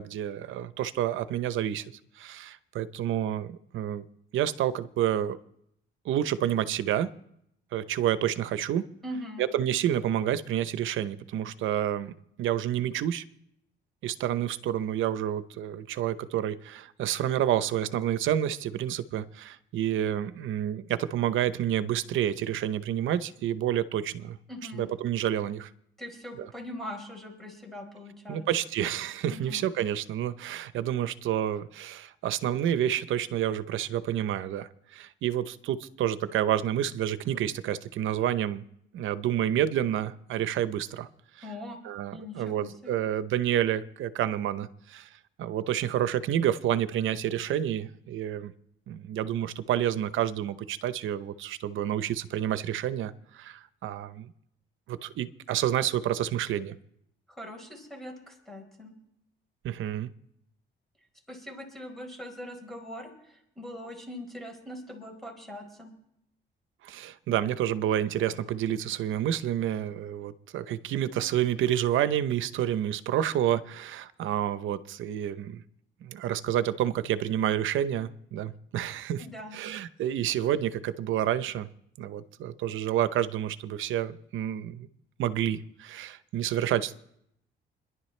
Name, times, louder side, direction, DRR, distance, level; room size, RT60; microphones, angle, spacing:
voice 1, 0.0-1.8 2.2-4.1 4.3-5.4 6.0-7.1 7.7-8.9 9.4-13.2 14.0-24.4 24.7-25.7 26.4-26.5 28.3-38.6 38.9-41.1 41.4-41.5 41.8-45.1 45.4-48.5 48.9-54.3 54.9-56.8 59.6-60.1 66.8-75.6 76.0-79.3 79.5-81.7 82.0-84.9 85.2-87.0, right 11 dB, 80° right, 14 dB, 0.8 m, -29 dB
voice 2, 9.0-9.5 24.5-24.9 26.0-28.4 29.3-29.7 41.4-41.8 42.1-43.0 57.3-58.9 61.3-65.9 79.2-79.6, left 1 dB, ahead, 1 dB, 4.4 m, -41 dB
29.5 x 11.0 x 3.3 m, 0.78 s
cardioid pair, 90°, 20 cm